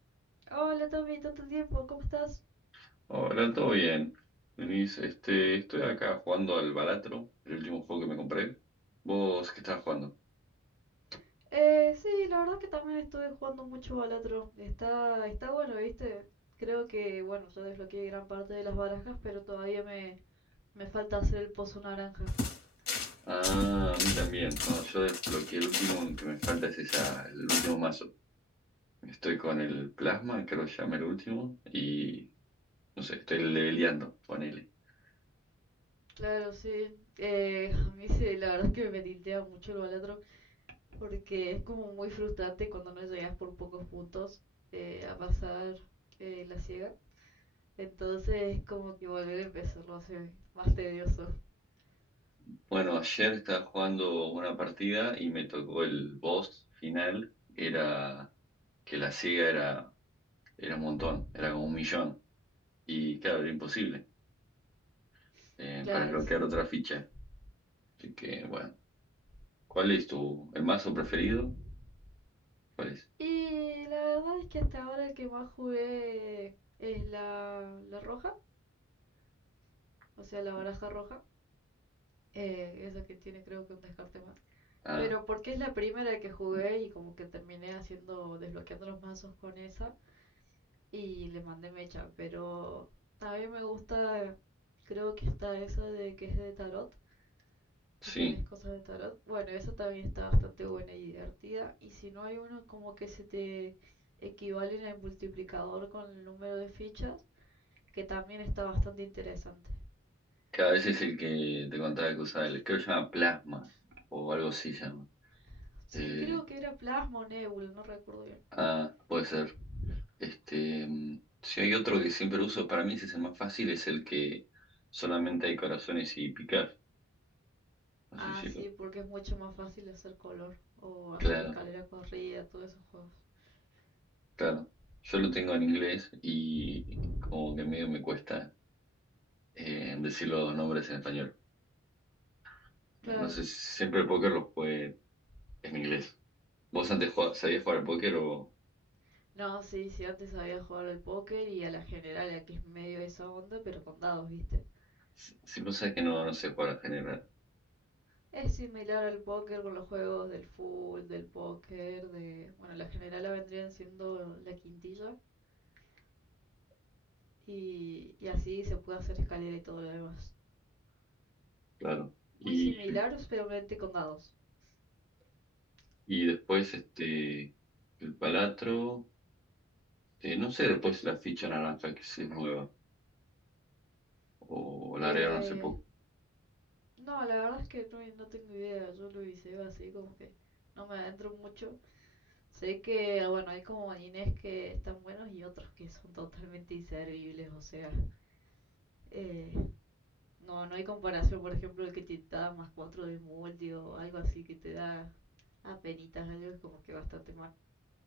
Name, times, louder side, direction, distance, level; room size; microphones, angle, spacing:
voice 1, 0.5-2.4 11.5-16.2 16.6-20.2 20.7-22.3 23.5-24.6 36.2-40.5 40.9-44.4 44.7-45.8 46.2-46.9 47.2-47.3 47.8-51.4 61.0-61.1 65.4-65.5 65.8-66.5 71.2-71.6 73.2-76.5 76.8-78.3 80.2-81.2 82.3-84.3 85.0-89.9 90.9-92.8 93.2-94.3 94.9-96.8 98.2-103.7 104.2-107.2 107.9-109.8 115.9-118.4 119.8-120.0 128.2-130.5 130.8-133.1 136.6-137.5 143.0-143.4 149.3-154.6 158.3-165.1 167.5-170.3 172.4-174.3 185.0-185.7 187.0-190.3 190.8-191.7 192.5-198.1 199.1-199.7 200.4-205.1 205.6-207.5, right 2 dB, 55° right, 1.0 m, -37 dB
voice 2, 2.7-4.1 4.6-8.5 9.0-10.1 23.3-28.1 29.1-32.2 33.0-34.6 52.7-57.2 57.6-58.3 58.9-59.9 60.6-62.1 62.9-64.0 65.6-67.0 68.2-68.7 69.7-71.5 72.8-73.0 84.8-85.1 98.0-98.3 110.5-113.6 114.1-115.0 115.9-116.4 118.5-119.5 120.2-121.1 121.4-124.4 124.9-126.7 128.1-128.6 131.2-131.5 134.4-134.6 135.0-136.8 137.3-138.5 139.6-141.3 142.4-142.6 143.0-144.9 145.6-146.1 146.7-148.4 155.2-157.2 171.8-172.1 172.4-173.0 176.1-177.5 178.0-179.0 180.2-182.6 184.5-185.7, right 1 dB, ahead, 1.1 m, -33 dB
sound 1, 22.3-22.6 22.9-23.1 23.4-26.6 26.9-27.2 27.5-27.7, left 4 dB, 50° left, 0.9 m, -34 dB
2.3 x 2.2 x 3.0 m
head